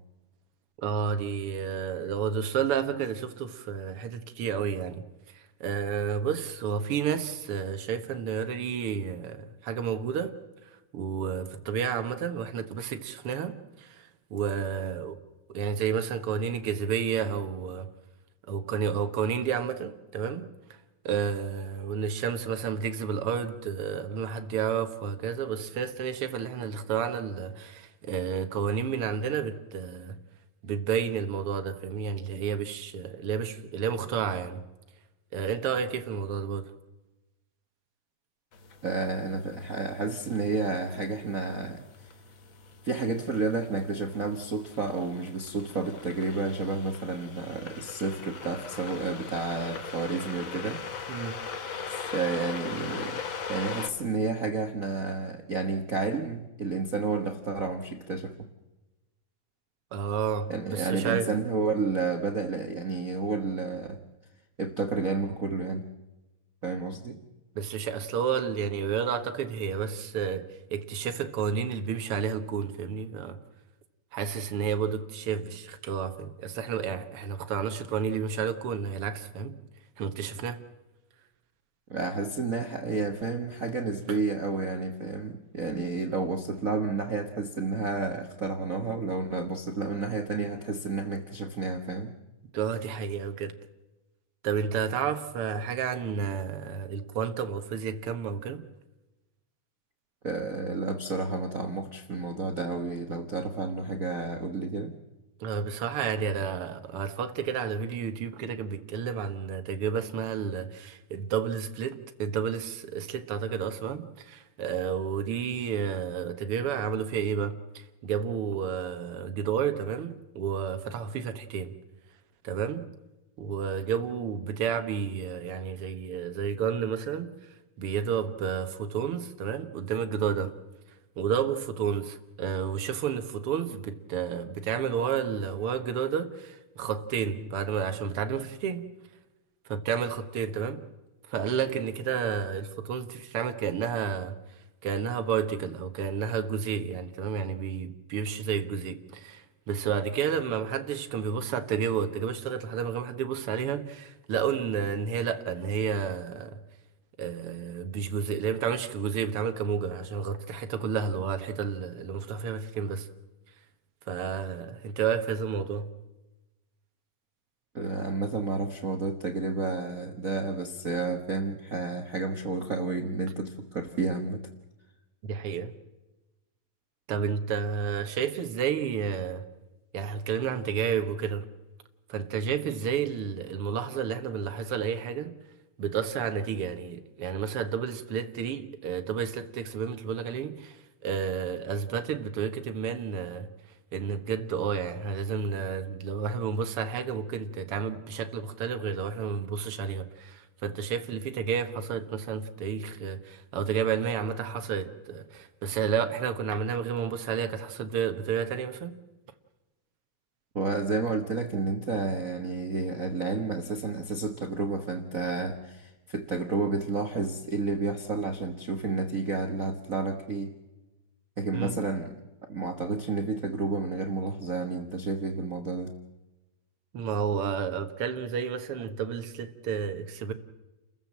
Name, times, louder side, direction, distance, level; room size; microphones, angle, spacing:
voice 1, 0.8-5.1 5.3-10.4 10.6-15.2 15.5-17.9 18.5-20.5 21.0-30.2 30.6-34.6 35.3-36.7 51.1-51.4 59.9-61.3 67.6-73.4 74.1-79.6 80.0-80.6 84.1-84.2 92.5-93.6 94.4-98.6 105.4-121.8 122.4-122.9 123.4-130.6 131.2-138.9 139.7-140.8 141.3-144.4 144.8-156.6 157.2-163.1 164.1-165.9 175.2-175.7 177.1-179.5 179.9-181.5 182.1-185.3 185.8-193.5 193.9-209.0 221.5-221.8 226.9-230.3, right 7 dB, 55° right, 2.0 m, -31 dB
sound 1, 38.5-53.9, left 6 dB, 50° left, 1.7 m, -41 dB
voice 2, 38.8-42.1 42.8-51.3 51.9-53.2 53.5-58.5 60.5-64.0 64.6-65.9 66.6-67.2 81.9-92.1 100.2-104.9 167.7-174.4 210.5-220.5 221.4-222.1 222.5-226.0, right 4 dB, 70° right, 0.7 m, -31 dB
29.5 x 15.0 x 7.5 m
omnidirectional pair, 3.8 m